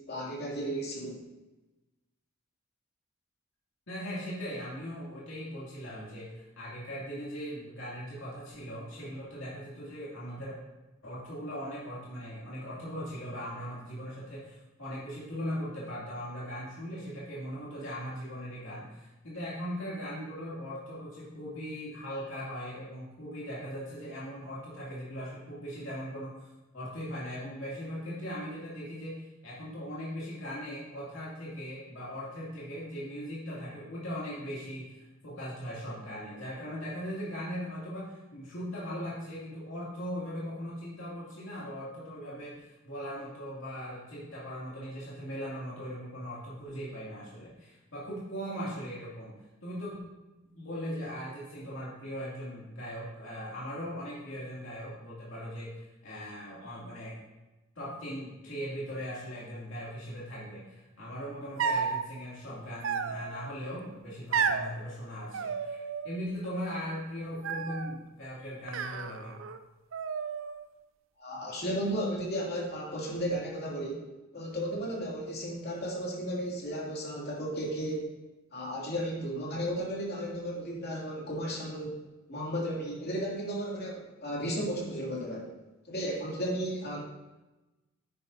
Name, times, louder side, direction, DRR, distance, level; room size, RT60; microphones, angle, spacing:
voice 1, 0.1-1.2 71.2-74.1 74.3-78.1 78.5-82.0 82.3-85.5 85.9-87.0, equal, 55° left, -4 dB, 2.6 m, -34 dB
voice 2, 3.9-10.6 11.0-26.5 26.7-49.3 49.6-50.0 50.5-55.7 56.0-57.1 57.8-69.4, equal, 70° left, -7 dB, 2.5 m, -39 dB
sound 1, 61.6-62.0 62.8-63.5 64.3-64.7 65.3-66.2 66.4-67.0 67.4-68.0 68.7-69.6 69.9-70.6, right 6 dB, 75° right, 0.5 m, -32 dB
10.5 x 9.4 x 2.7 m, 1.1 s
head